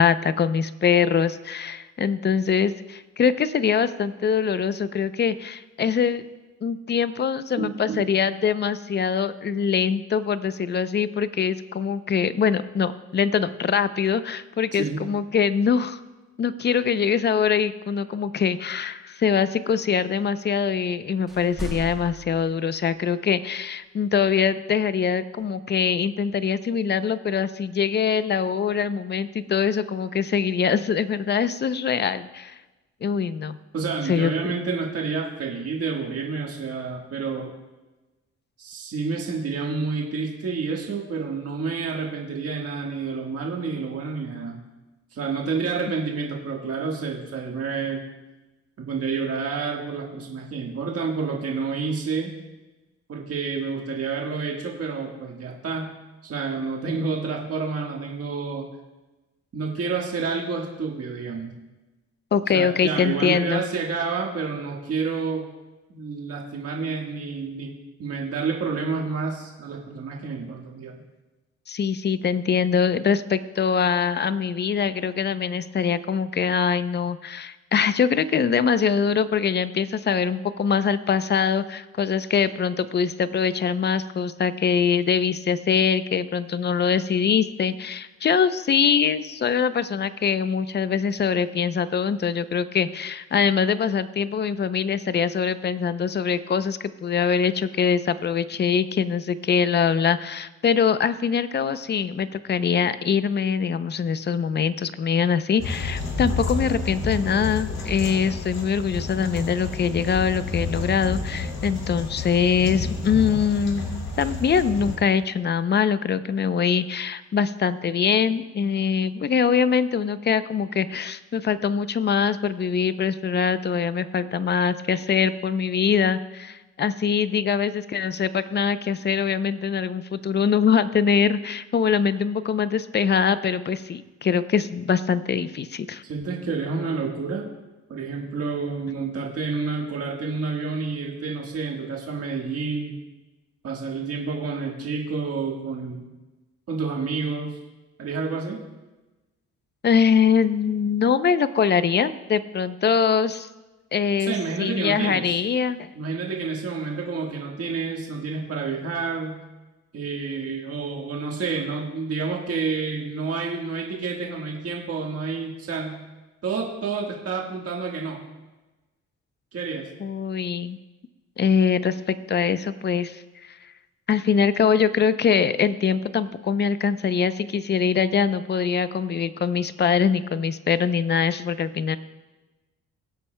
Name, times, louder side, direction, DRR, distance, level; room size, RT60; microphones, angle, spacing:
voice 1, 0.0-6.2 6.6-16.0 16.4-32.6 33.0-33.6 34.1-34.3 62.3-63.6 71.7-136.0 149.8-153.5 153.9-155.9 170.0-170.8 171.4-173.5 174.1-182.0, left 7 dB, 35° left, 14 dB, 0.5 m, -23 dB
voice 2, 7.6-8.1 14.7-15.1 33.7-37.5 38.6-44.6 45.1-48.0 48.8-52.3 53.1-55.9 56.2-58.7 59.5-61.6 62.5-65.4 65.9-67.7 68.0-71.0 136.0-137.5 137.9-143.0 143.6-146.0 146.7-147.6 148.0-148.6 154.2-155.4 155.9-159.4 159.9-166.0 166.4-168.2 169.5-169.9, right 4 dB, 50° right, -1 dB, 1.5 m, -29 dB
sound 1, 21.3-22.9 25.4-25.5, equal, ahead, 1.5 m, -35 dB
sound 2, 105.6-115.0, left 3 dB, 60° left, 2.2 m, -30 dB
20.5 x 8.2 x 2.2 m, 1.1 s
cardioid pair, 90°, 30 cm